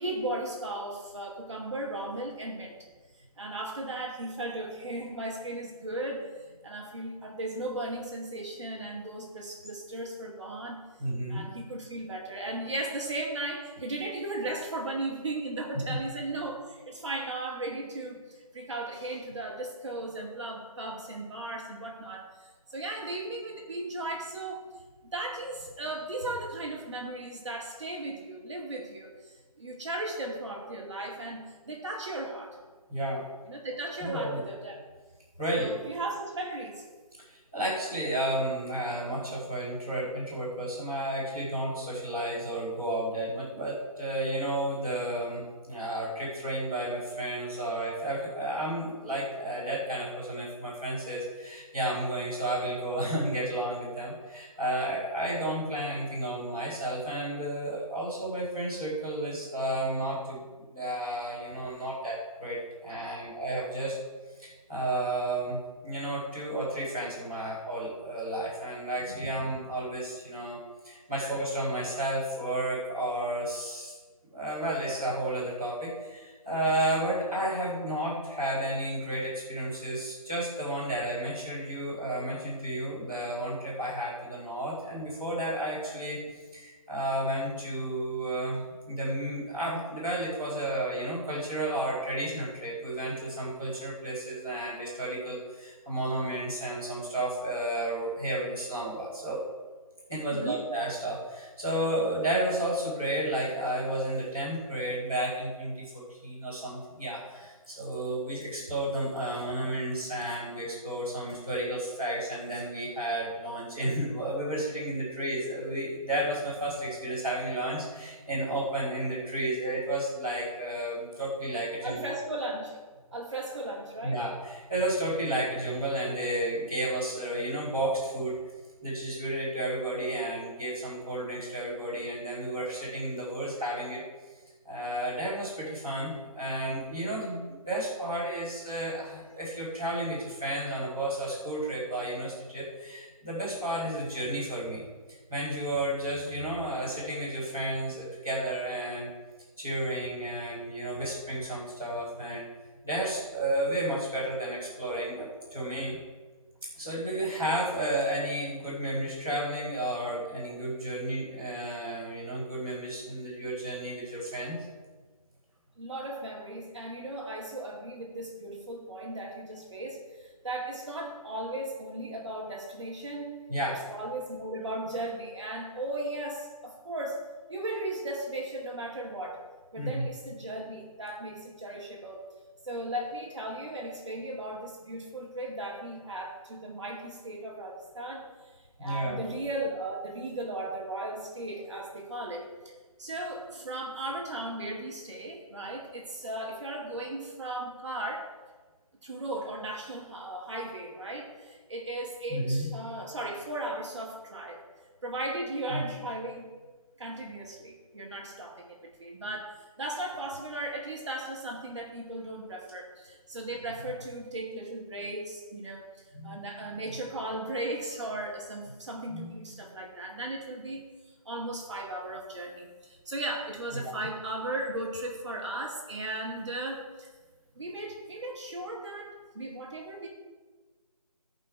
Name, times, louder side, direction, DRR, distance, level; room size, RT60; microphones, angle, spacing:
voice 1, 0.0-2.8 3.4-6.3 6.6-10.8 11.3-24.6 25.0-32.6 33.4-34.8 35.5-36.8 100.3-100.7 121.8-122.8 123.1-124.2 165.8-173.4 173.7-177.2 177.5-179.4 179.7-182.2 182.6-188.3 188.8-192.7 193.0-198.3 199.0-204.6 205.0-206.5 207.0-209.5 209.8-220.9 221.3-227.1 227.6-230.1, right 1 dB, 50° right, 0 dB, 2.3 m, -36 dB
voice 2, 11.0-11.4 15.9-16.0 32.9-33.2 34.0-34.4 35.4-35.7 37.3-63.9 64.4-70.6 70.8-73.9 74.3-86.2 86.5-99.4 100.1-122.0 124.0-128.3 128.8-134.0 134.6-144.8 145.3-149.1 149.6-152.4 152.8-156.0 156.7-164.6 173.5-173.8 179.8-180.0 188.8-189.2 202.3-202.7 205.7-205.8 216.1-216.3 219.1-219.3 223.7-223.9, right 1 dB, ahead, -21 dB, 0.5 m, -32 dB
15.5 x 5.5 x 4.5 m, 1.3 s
figure-of-eight pair, 165°, 19 cm